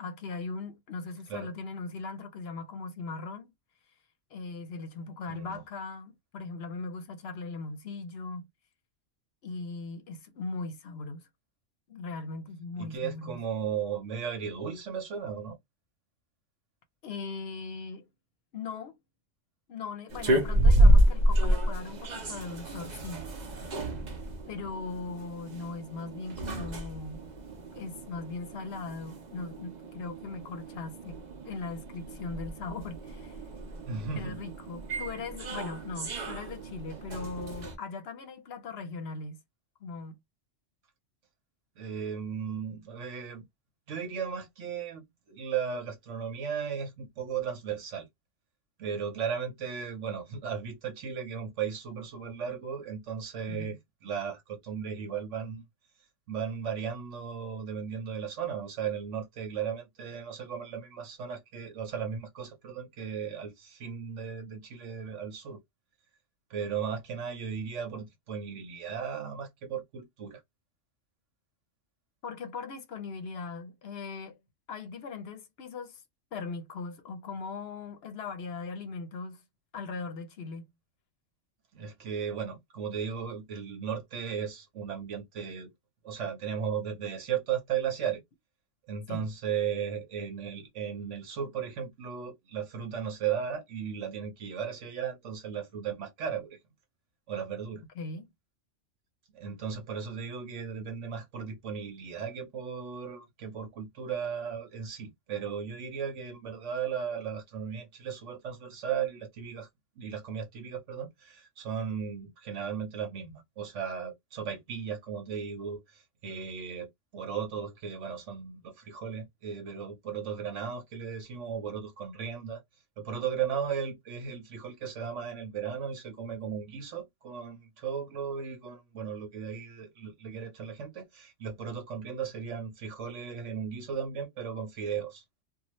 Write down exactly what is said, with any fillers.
Aquí hay un, no sé si ustedes lo Claro. tienen, un cilantro que se llama como cimarrón. Eh, se le echa un poco de No. albahaca. Por ejemplo, a mí me gusta echarle limoncillo y es muy sabroso. Realmente es ¿Y muy qué es sabroso. como medio agridulce, me suena, o no? Eh, no, no, ne- bueno, de Sí. pronto digamos que el coco le puede dar un poquito de dulzor, sí, pero no es más bien como, es más bien salado. No, creo que me corchaste en la descripción del sabor, pero es rico. Tú eres, bueno, no, tú eres de Chile, pero allá también hay platos regionales, como, Em, eh, yo diría más que la gastronomía es un poco transversal, pero claramente, bueno, has visto Chile, que es un país súper, súper largo, sí, entonces las costumbres igual van, van variando dependiendo de la zona. O sea, en el norte claramente no se comen las mismas zonas que, o sea, las mismas cosas, perdón, que al fin de, de Chile al sur. Pero más que nada yo diría por disponibilidad más que por cultura. porque por disponibilidad, eh, hay diferentes pisos térmicos o cómo es la variedad de alimentos alrededor de Chile. Es que, bueno, como te digo, el norte es un ambiente, o sea, tenemos desde desiertos hasta glaciares. Sí, Entonces, en el, en el sur, por ejemplo, la fruta no se da y la tienen que llevar hacia allá, entonces la fruta es más cara, por ejemplo, o las verduras. ok. Entonces, por eso te digo que depende más por disponibilidad que por, que por cultura en sí. Pero yo diría que en verdad la, la gastronomía en Chile es súper transversal y las típicas, y las comidas típicas, perdón, son generalmente las mismas. O sea, sopaipillas, como te digo, eh, porotos, que bueno, son los frijoles, eh, pero porotos granados que le decimos, o porotos con rienda. Los porotos granados es el, es el frijol que se da más en el verano y se come como un guiso con choclo y con, bueno, lo que de ahí le, le quiere echar la gente. Y los porotos con rienda serían frijoles en un guiso también, pero con fideos.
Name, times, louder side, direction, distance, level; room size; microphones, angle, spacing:
voice 1, 0.0-3.5 4.3-8.5 9.4-11.3 11.9-13.4 17.0-18.1 18.5-19.0 19.7-23.3 24.5-27.2 27.7-31.2 31.4-33.4 34.1-39.4 39.8-40.2 53.5-53.8 72.2-74.4 74.7-76.0 76.3-79.4 79.7-80.6 89.1-89.3 97.9-98.3, left 4 dB, 65° left, 0.8 m, -39 dB
voice 2, 5.3-5.6 12.8-15.6 33.8-34.4 41.8-43.5 43.9-48.1 48.8-53.8 54.0-55.6 56.3-65.6 66.5-70.4 81.7-85.7 86.0-88.2 88.9-96.6 97.3-97.8 99.3-109.7 110.0-122.6 123.0-135.2, right 7 dB, 75° right, 1.1 m, -36 dB
sound 1, 20.1-37.8, right 1 dB, 40° right, 0.7 m, -29 dB
2.7 x 2.3 x 3.0 m
omnidirectional pair, 1.3 m